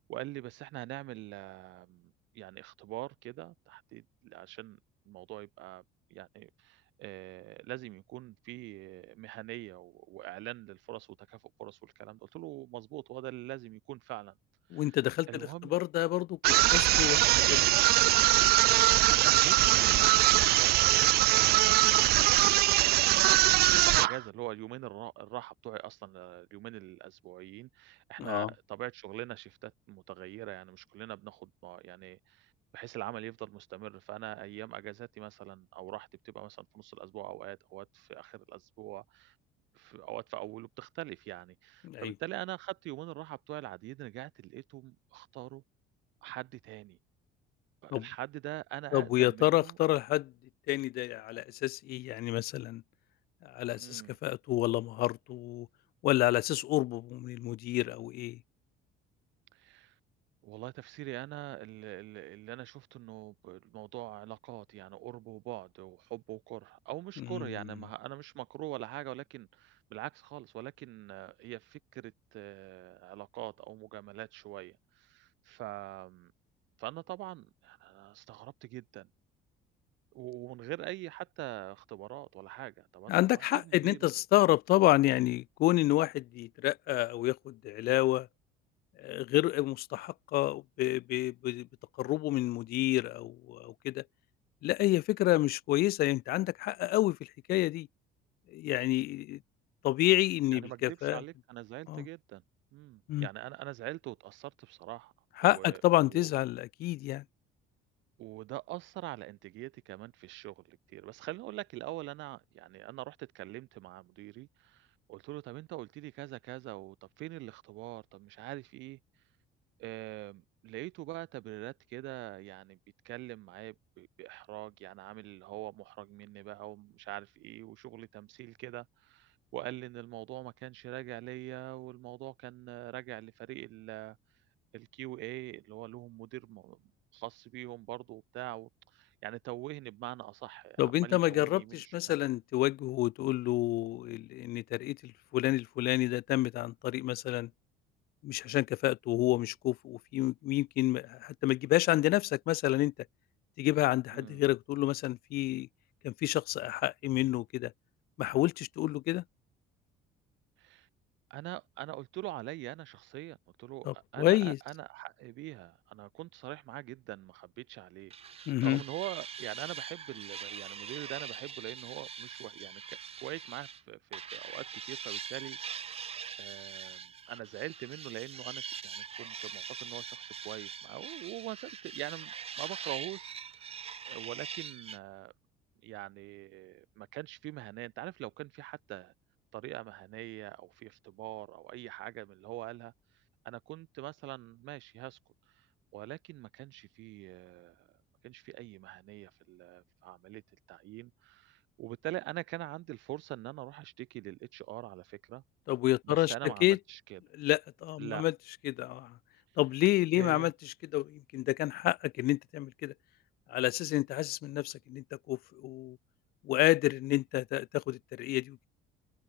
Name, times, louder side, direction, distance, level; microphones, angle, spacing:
voice 1, 0.1-4.8 5.1-5.8 6.1-14.3 14.7-15.0 15.3-15.7 19.1-39.4 39.7-45.6 46.2-47.0 47.8-49.8 53.8-54.2 59.5-59.9 60.4-76.3 76.8-79.1 80.1-84.1 100.5-102.4 102.7-105.1 105.5-106.3 108.2-119.0 119.8-122.8 123.0-134.2 134.7-136.8 137.1-142.2 154.1-154.4 160.6-160.9 161.3-176.1 176.4-185.3 185.8-189.1 189.5-195.2 195.5-195.7 195.9-197.9 198.2-200.4 200.7-205.4 206.1-207.2 208.0-208.3 210.1-210.5, right 18 dB, 70° right, 3.2 m, -44 dB
voice 2, 14.7-17.7 28.2-28.5 41.8-42.1 47.9-48.0 48.9-50.3 50.7-52.8 53.4-55.7 56.0-58.4 67.3-67.5 83.1-88.3 89.0-91.7 92.0-94.0 94.6-97.2 97.5-97.9 98.5-99.4 99.8-101.2 101.9-102.0 103.1-103.3 105.4-107.2 140.8-147.5 148.2-152.9 153.6-155.7 156.0-157.7 158.2-159.2 163.9-164.6 168.5-168.8 205.7-206.8 207.4-208.3 208.7-209.1 209.6-212.9 213.5-216.0 216.4-218.6, left 17 dB, 50° left, 0.5 m, -29 dB
sound 1, 16.4-24.2, right 17 dB, 55° right, 0.5 m, -22 dB
sound 2, 168.1-173.8 174.1-185.0, right 7 dB, 30° right, 6.8 m, -43 dB
cardioid pair, 170°, 20 cm